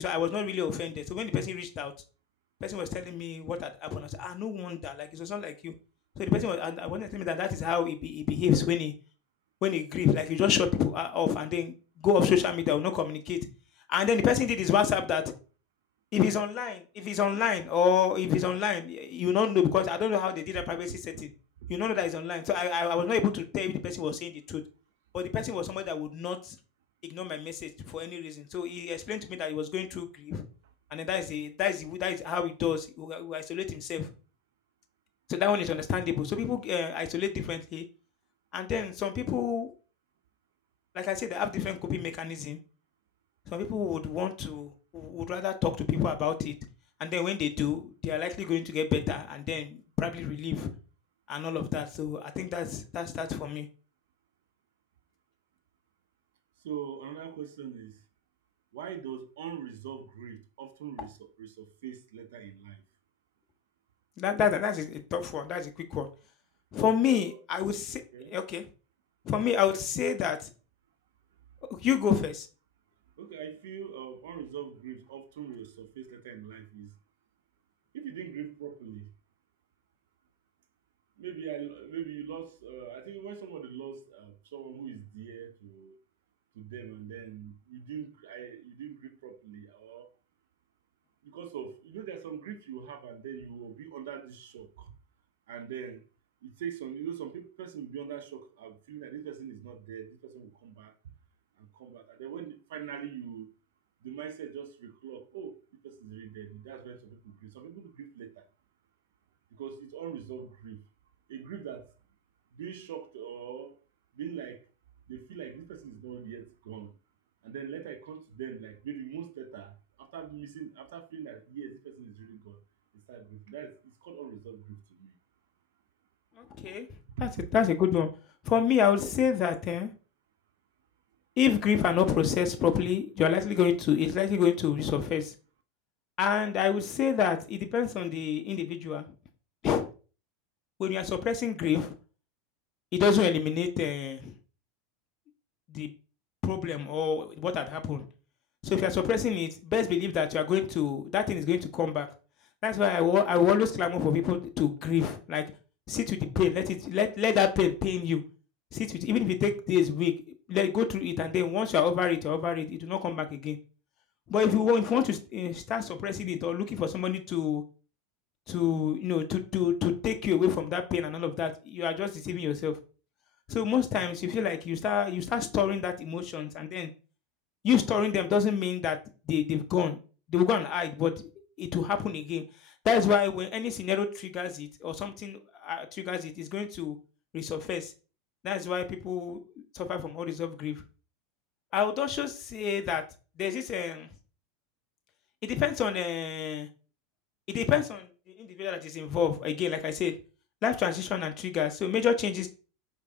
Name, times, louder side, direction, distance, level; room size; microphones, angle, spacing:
voice 1, 0.0-1.9 2.6-5.7 6.2-8.9 9.6-13.4 13.9-15.3 16.1-21.3 21.7-24.6 25.1-26.6 27.1-30.4 30.9-34.1 35.3-37.8 38.5-39.7 40.9-42.6 43.5-46.5 47.0-50.7 51.3-53.7 64.2-66.1 66.7-68.0 68.3-68.6 69.3-70.5 71.7-72.5 126.4-126.9 127.2-128.1 128.4-129.9 131.4-135.3 136.2-139.0 139.6-139.9 140.8-141.9 142.9-144.3 145.7-145.9 146.4-148.1 148.6-152.1 152.6-155.4 155.9-158.2 158.7-160.1 160.5-163.6 164.3-167.6 168.5-172.8 173.5-176.9 177.6-179.0 179.3-180.0 180.3-181.3 181.6-187.0 187.3-187.9 188.4-189.4 189.7-190.8 191.7-193.0 193.4-194.1 195.4-196.7 197.5-198.1 198.4-200.2 200.6-202.5, left 8 dB, 40° left, 0.4 m, -28 dB
voice 2, 56.6-58.0 58.7-62.8 67.1-67.4 68.1-68.3 73.2-77.0 77.9-79.1 81.2-86.0 86.5-90.1 91.2-94.9 95.5-96.0 96.4-100.9 101.6-103.5 104.0-108.5 109.5-110.8 111.3-111.9 112.5-113.8 114.1-114.7 115.1-116.9 117.4-122.6 123.1-125.1 127.2-127.4, right 9 dB, 65° right, 0.4 m, -42 dB
4.5 x 2.6 x 2.4 m
figure-of-eight pair, 85°, 0 cm